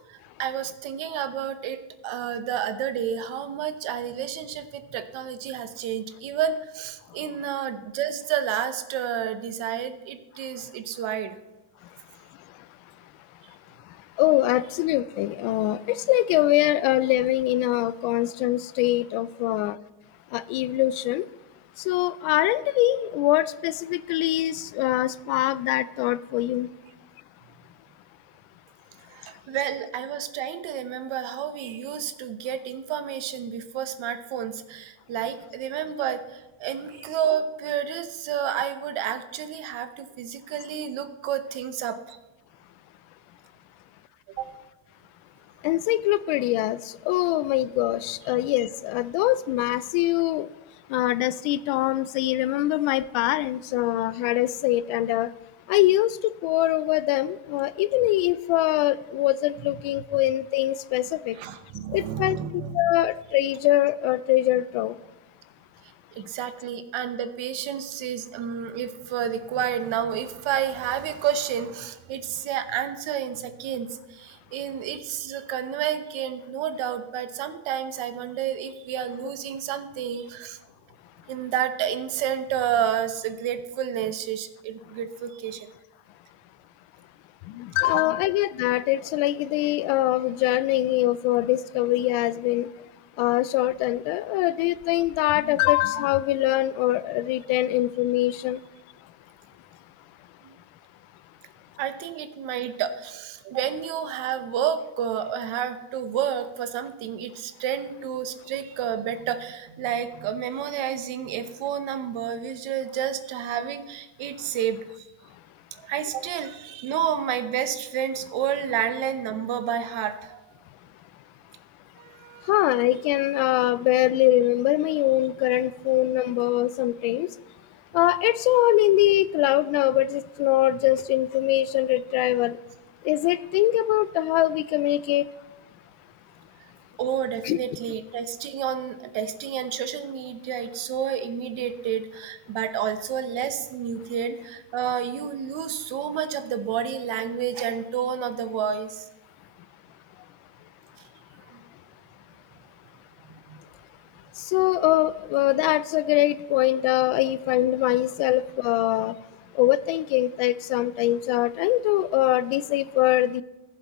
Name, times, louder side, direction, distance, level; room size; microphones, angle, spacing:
voice 1, 0.1-11.4 29.1-42.2 44.4-44.5 61.3-62.9 66.2-80.6 81.3-85.7 87.9-88.0 101.8-114.8 115.8-120.4 122.0-122.5 137.0-149.0 151.5-151.6 153.2-153.6, right 9 dB, 75° right, 1.0 m, -30 dB
voice 2, 14.2-19.8 20.3-21.3 21.8-26.7 45.6-50.5 50.9-55.3 55.7-61.4 61.9-65.0 87.4-92.7 93.2-98.6 122.5-127.3 127.9-132.6 133.0-135.3 137.4-137.6 154.4-159.1 159.5-163.4, left 15 dB, 90° left, 0.6 m, -23 dB
18.5 x 7.6 x 3.0 m
cardioid pair, 160°, 47 cm